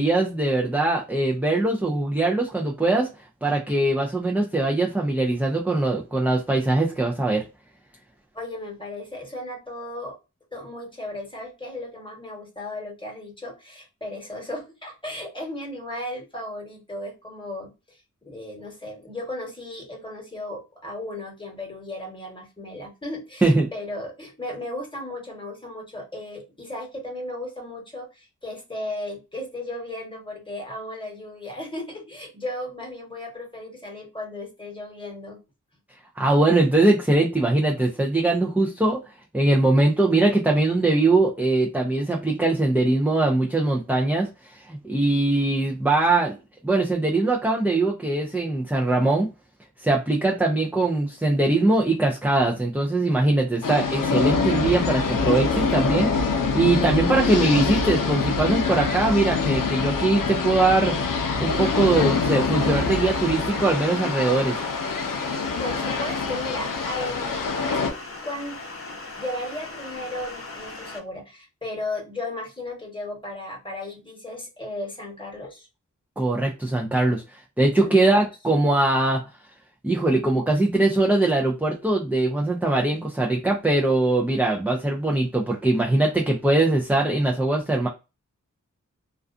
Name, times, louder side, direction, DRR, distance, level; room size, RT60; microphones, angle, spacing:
voice 1, 0.0-3.1 3.4-7.4 23.4-23.7 36.2-39.0 39.3-46.4 46.6-49.3 49.8-60.9 61.4-64.6 76.2-79.2 79.8-87.9, right 2 dB, 5° right, -1 dB, 0.5 m, -21 dB
voice 2, 8.3-10.2 10.5-35.4 65.6-67.5 68.2-68.6 68.9-75.7 77.8-78.2, left 1 dB, 15° left, 0 dB, 1.2 m, -35 dB
sound 1, 53.6-67.9, left 4 dB, 80° left, 0.5 m, -25 dB
sound 2, 61.5-71.0, left 3 dB, 45° left, 0.7 m, -39 dB
2.4 x 2.3 x 2.5 m, 0.27 s
cardioid pair, 55°, 32 cm